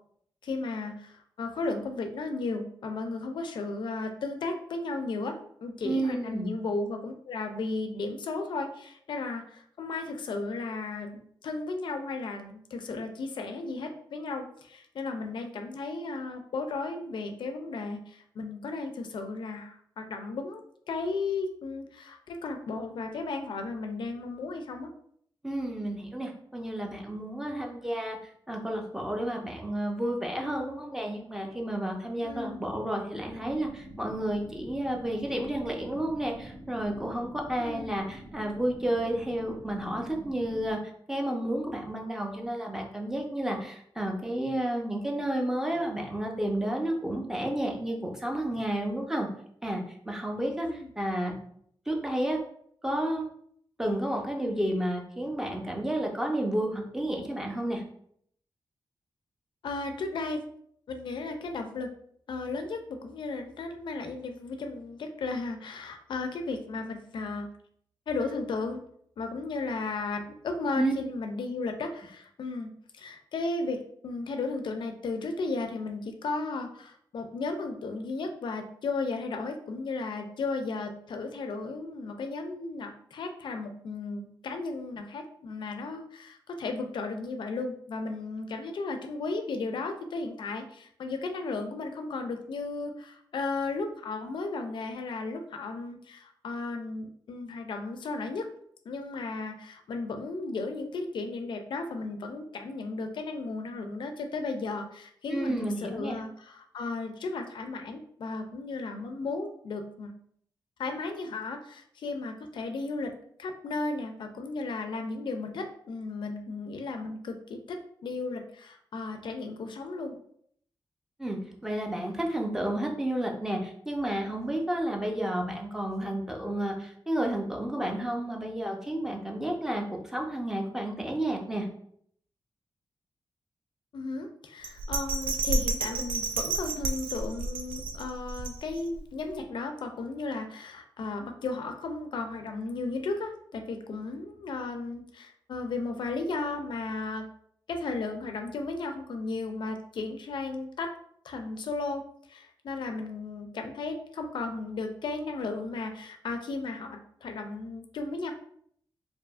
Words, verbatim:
Khi mà, ờ, khối lượng công việc nó nhiều và mọi người không có sự, ờ, tương tác với nhau nhiều á, ừm, chỉ hoàn thành Ừm. nhiệm vụ và cũng là vì điểm số thôi, nên là không ai thực sự là thân với nhau hay là thực sự là chia sẻ gì hết với nhau. Nên là mình đang cảm thấy, ơ, bối rối về cái vấn đề mình có đang thực sự là hoạt động đúng cái, ừm, cái câu lạc bộ và cái ban hội mà mình đang mong muốn hay không á. Ừm, mình hiểu nè, coi như là bạn muốn á tham gia, ờ, câu lạc bộ để mà bạn, ờ, vui vẻ hơn, đúng hông nè? Nhưng mà khi mà vào tham gia câu lạc Ừm. bộ rồi thì lại thấy là mọi người chỉ, a, vì cái điểm rèn luyện, đúng hông nè? Rồi cũng hông có ai Ừm. là, à, vui chơi theo mà thỏa thích như, a, cái mong muốn của bạn ban đầu, cho nên là bạn cảm giác như là, ờ, cái, ơ, những cái nơi mới mà bạn, ơ, tìm đến nó cũng tẻ nhạt như cuộc sống hàng ngày luôn, đúng hông? À, mà hông biết á Ừm. là trước đây á, có từng có một cái điều gì mà khiến bạn cảm giác là có niềm vui hoặc ý nghĩa cho bạn hông nè? Ờ, trước đây mình nghĩ là cái động lực, ờ, lớn nhất và cũng như là nó mang lại niềm vui cho mình nhất là, ờ, cái việc mà mình, ờ, theo đuổi thần tượng và cũng như là ước mơ Ừm. khi mình đi du lịch á. Ừm, cái việc, ừm, theo đuổi thần tượng này từ trước tới giờ thì mình chỉ có một nhóm thần tượng duy nhất và chưa bao giờ thay đổi, cũng như là chưa bao giờ thử theo đuổi một cái nhóm nào khác hay là một, ừm, cá nhân nào khác mà nó có thể vượt trội được như vậy luôn. Và mình cảm thấy rất là trân quý vì điều đó cho tới hiện tại. Mặc dù cái năng lượng của mình không còn được như, ờ, lúc họ mới vào nghề hay là lúc họ, ừm, ờ, ừm, hoạt động sôi nổi nhất, nhưng mà mình vẫn giữ những cái kỷ niệm đẹp đó và mình vẫn cảm nhận được cái năng nguồn năng lượng đó cho tới bây giờ, khiến mình Ừm, thực mình hiểu sự, nè. ờ, ờ, rất là thỏa mãn và cũng như là mong muốn được, ừm, thoải mái như họ khi mà có thể đi du lịch khắp nơi nè và cũng như là làm những điều mình thích. Ừm, mình nghĩ là mình cực kỳ thích đi du lịch, ờ, trải nghiệm cuộc sống luôn. Ừm, vậy là bạn thích thần tượng và thích đi du lịch nè, nhưng mà hổng biết á là bây giờ bạn còn thần tượng, ờ, cái người thần tượng của bạn hông mà bây giờ khiến bạn cảm giác là cuộc sống hàng ngày của bạn tẻ nhạt nè? Ừm hứm. Ờ, thì hiện tại mình vẫn còn thần tượng, ờ, cái nhóm nhạc đó và cũng như là, ờ, mặc dù họ không còn hoạt động nhiều như trước á, tại vì cũng, ờ, ờ, vì một vài lý do mà cái thời lượng hoạt động chung với nhau không còn nhiều mà chuyển sang tách thành solo. Nên là mình cảm thấy không còn được cái năng lượng mà, à, khi mà họ hoạt động chung với nhau.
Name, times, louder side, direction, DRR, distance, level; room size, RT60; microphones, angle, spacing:
voice 1, 0.4-11.1 11.4-24.9 32.2-32.6 37.6-37.9 50.6-50.9 59.6-60.4 60.9-61.9 62.3-67.5 68.1-68.8 69.2-98.5 98.9-110.1 110.8-113.1 113.4-120.2 133.9-147.3 147.7-150.9 151.2-152.0 152.3-158.3, left 3 dB, 65° left, 6 dB, 0.4 m, -35 dB
voice 2, 5.8-6.5 25.4-40.8 41.1-49.3 49.6-49.8 50.1-51.4 51.9-52.4 52.8-53.2 53.8-57.8 70.8-70.9 105.3-106.2 121.2-131.7, right 1 dB, 5° right, 1 dB, 0.6 m, -31 dB
Underwater White Noise, 33.3-40.7, right 1 dB, 60° right, 1.3 m, -46 dB
Bell, 134.6-139.0 139.4-139.5, right 3 dB, 90° right, 0.4 m, -31 dB
4.7 x 2.7 x 2.4 m, 0.66 s
wide cardioid pair, 160°, 9 cm